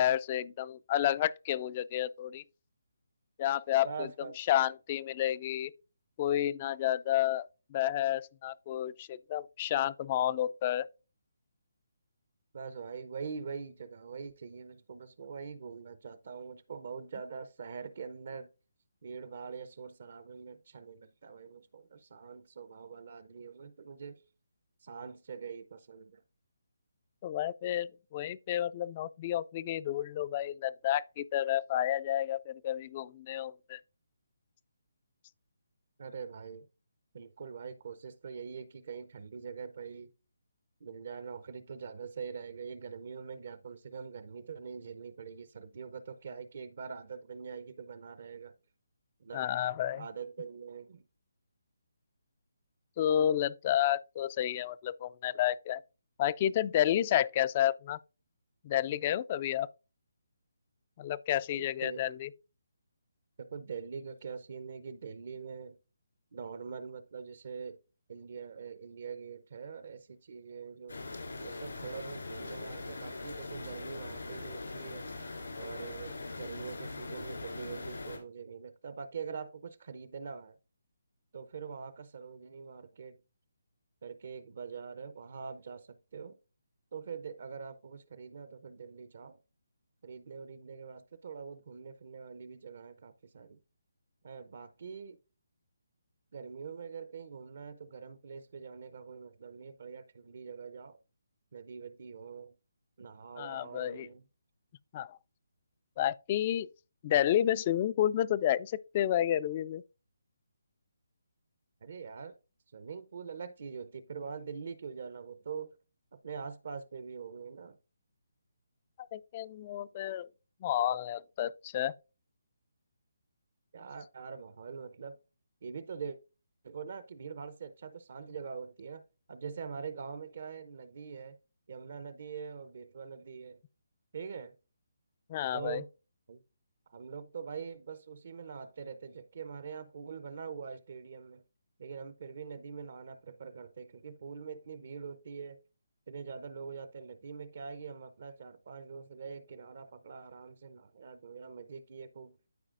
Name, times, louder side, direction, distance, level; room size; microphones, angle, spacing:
voice 1, 0.0-2.4 3.4-4.1 4.4-5.7 6.2-10.9 27.2-33.8 49.3-50.0 53.0-55.8 56.2-58.0 58.6-59.7 61.0-62.3 103.4-104.1 104.9-105.2 106.0-106.7 107.0-109.8 119.1-120.3 120.6-121.9 135.3-135.8, left 11 dB, 30° left, 0.3 m, -30 dB
voice 2, 3.8-4.4 12.5-18.5 19.0-24.2 24.8-26.2 36.0-36.7 37.1-40.1 40.8-48.5 49.2-49.4 50.0-51.0 61.5-62.0 63.4-65.8 66.3-67.8 68.1-71.0 71.4-75.1 75.5-80.6 81.3-83.2 84.0-86.4 86.9-89.4 90.0-93.6 94.2-95.2 96.3-101.0 101.5-102.5 103.0-104.2 111.8-112.4 112.7-115.7 116.1-117.8 123.7-125.2 125.6-126.2 126.6-129.0 129.3-131.4 131.7-133.6 134.1-134.6 135.5-135.9 136.3-136.4 136.9-141.4 141.8-145.6 146.1-152.3, right 6 dB, 55° right, 0.6 m, -43 dB
sound 1, 70.9-78.2, left 3 dB, 80° left, 3.1 m, -41 dB
12.5 x 4.4 x 2.5 m
figure-of-eight pair, 155°, 0 cm